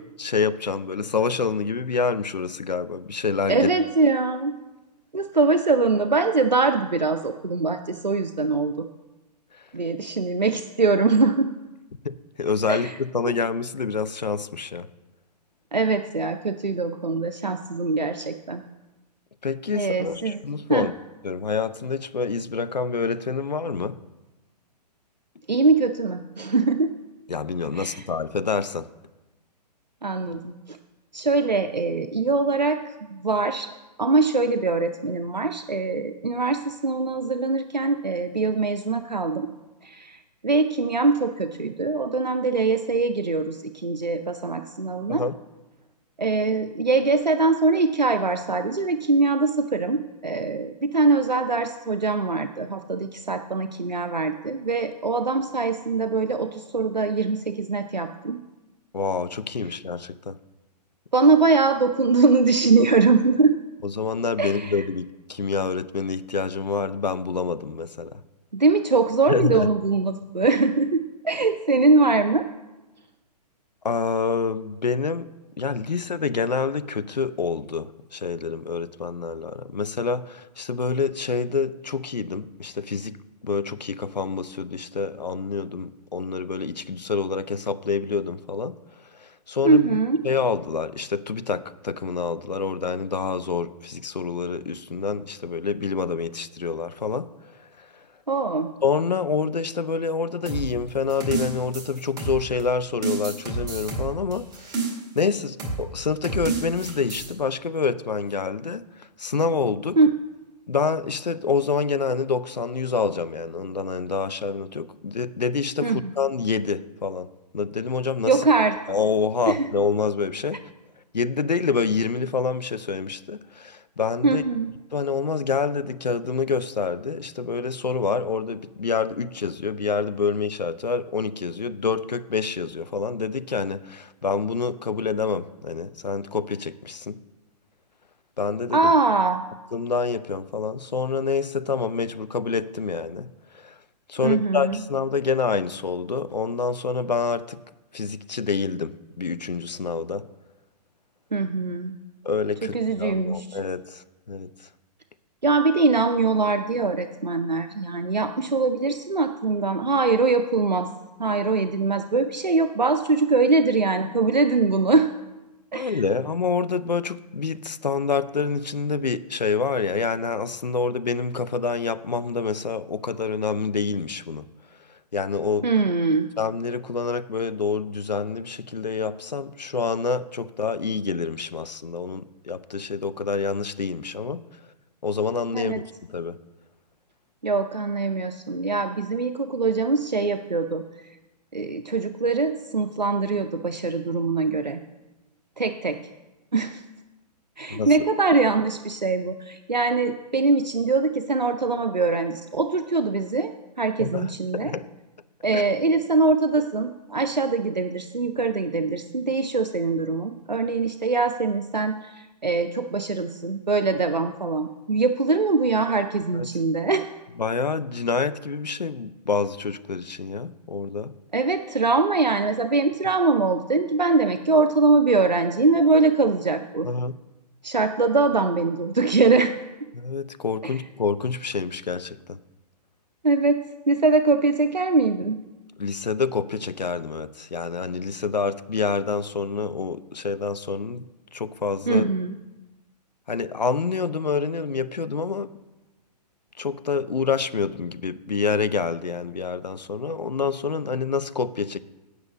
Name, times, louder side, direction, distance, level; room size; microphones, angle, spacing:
voice 1, 0.2-3.7 9.5-9.6 12.0-14.9 19.4-20.9 21.2-24.0 27.3-28.9 45.1-45.4 58.9-60.4 63.8-68.2 69.3-69.7 73.8-75.3 75.6-83.2 83.4-88.8 89.1-90.0 90.2-97.3 97.6-98.0 98.8-104.5 105.1-110.0 110.7-118.4 118.9-120.7 121.1-124.4 124.9-137.2 138.4-138.9 139.7-143.8 144.1-147.6 147.9-150.3 152.2-154.5 165.7-174.5 175.1-175.7 176.4-184.5 185.0-186.4 197.7-197.9 204.0-204.9 205.5-205.7 216.3-216.5 217.4-221.1 226.8-227.2 229.9-232.4 235.8-242.1 243.3-245.5 246.6-251.8, left 5 dB, 80° left, 0.5 m, -27 dB
voice 2, 3.5-4.5 5.1-8.9 9.7-11.5 12.7-12.9 13.2-13.3 15.7-18.6 19.7-20.4 20.7-20.9 25.5-26.9 27.7-28.0 30.0-30.8 31.1-32.8 33.1-33.7 34.0-39.5 39.8-45.2 46.2-58.4 61.1-63.6 64.4-64.8 68.5-72.4 89.6-90.2 98.3-98.7 110.0-110.1 115.8-116.1 118.3-118.7 119.5-119.7 124.2-124.7 138.7-139.4 144.2-144.8 151.3-152.0 152.7-153.5 155.4-160.9 161.2-165.1 165.7-166.0 175.6-176.3 185.5-185.8 187.4-190.8 191.5-194.8 195.6-196.0 196.5-196.8 197.6-203.5 203.8-204.7 205.4-217.1 221.3-226.9 227.6-229.5 230.6-230.7 233.2-233.6 233.9-235.4 241.9-242.4, right 3 dB, 90° right, 0.5 m, -22 dB
sound 1, 100.5-102.6 103.0-105.2 105.6-105.8 106.2-107.3, right 3 dB, 20° right, 2.1 m, -29 dB
8.3 x 6.4 x 7.4 m
figure-of-eight pair, 120°, 21 cm